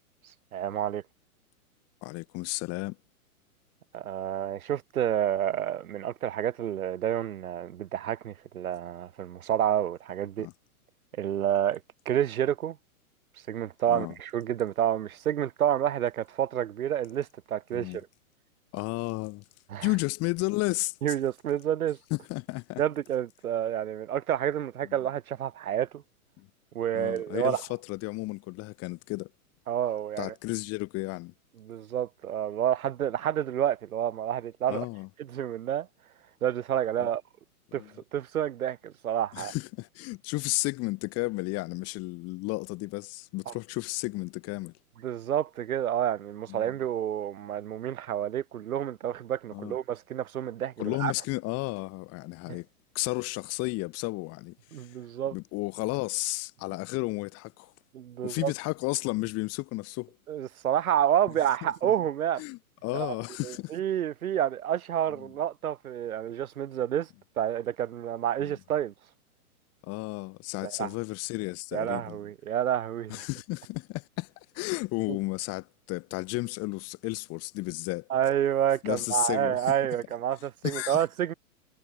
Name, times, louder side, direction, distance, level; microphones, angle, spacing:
voice 1, 0.5-1.0 3.9-10.5 11.2-11.8 12.1-12.8 13.5-18.1 19.7-19.9 21.0-22.0 22.8-26.0 26.7-27.6 29.7-30.3 31.6-34.9 35.3-35.9 36.4-37.2 37.7-37.8 38.1-39.5 43.5-43.6 45.0-51.1 52.5-52.6 54.7-55.3 57.9-58.5 60.3-62.4 62.9-63.1 63.4-67.1 67.4-68.9 70.6-70.9 71.7-73.2 75.1-75.2 78.1-81.3, right 10 dB, 70° right, 4.5 m, -29 dB
voice 2, 2.0-3.0 10.4-10.5 13.9-14.1 17.7-18.0 18.7-19.4 19.8-21.0 22.1-22.8 24.8-25.0 26.4-26.5 26.9-29.3 30.2-31.3 34.7-35.1 37.0-37.1 37.8-37.9 39.3-44.7 46.5-46.7 49.5-49.8 50.8-52.7 52.9-54.9 55.3-57.7 58.2-60.1 61.8-61.9 62.4-63.8 65.1-65.3 68.4-68.6 69.8-72.2 73.1-78.1 78.8-79.6 80.6-81.0, left 23 dB, 35° left, 7.9 m, -33 dB
hypercardioid pair, 140°, 44 cm